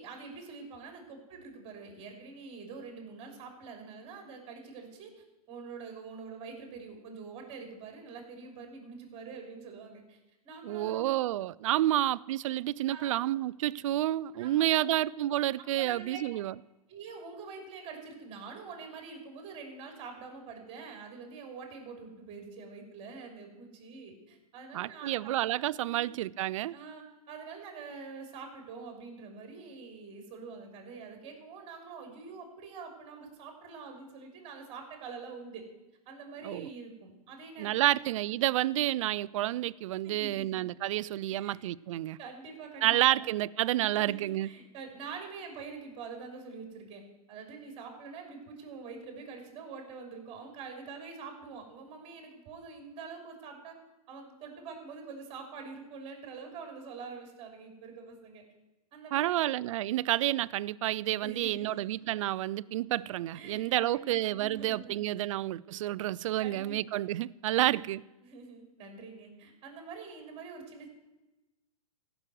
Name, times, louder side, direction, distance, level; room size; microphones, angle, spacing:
voice 1, 0.0-5.1 5.5-10.2 10.4-11.1 11.9-12.0 12.9-13.2 14.4-14.9 15.6-16.4 16.9-25.3 25.8-26.1 26.7-35.6 36.0-38.0 40.0-40.6 41.3-41.6 42.2-43.2 43.8-47.0 47.3-53.8 54.1-58.4 58.9-59.5 61.2-62.1 63.3-65.0 66.4-67.0 67.5-67.8 68.2-70.9, right 5 dB, 30° right, 3.2 m, -45 dB
voice 2, 10.6-16.5 24.7-26.7 36.4-36.7 37.6-42.2 42.8-44.5 59.1-68.0, right 14 dB, 55° right, 0.4 m, -29 dB
15.0 x 6.1 x 7.7 m
hypercardioid pair, 130°, 19 cm